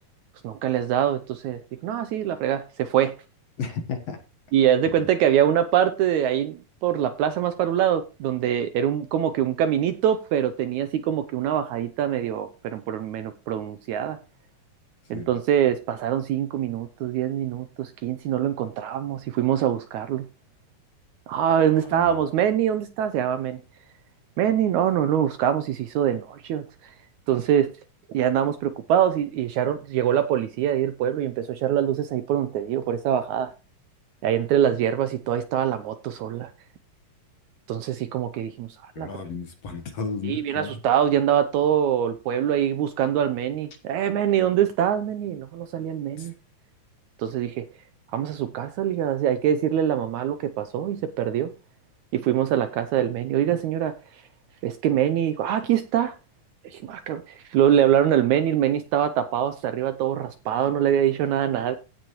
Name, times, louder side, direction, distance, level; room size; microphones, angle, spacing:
voice 1, 0.4-3.1 4.5-14.2 15.1-20.3 21.3-23.6 24.4-26.9 27.3-27.7 28.1-33.5 34.2-36.5 37.7-39.1 40.2-46.3 47.2-47.7 48.1-51.5 52.1-53.9 54.6-56.1 56.6-61.8, right 10 dB, 80° right, 1.8 m, -24 dB
voice 2, 3.6-4.2 15.1-15.3 21.8-22.1 39.0-40.8 46.2-46.3, left 5 dB, 60° left, 2.0 m, -33 dB
16.5 x 6.1 x 3.0 m
omnidirectional pair, 3.9 m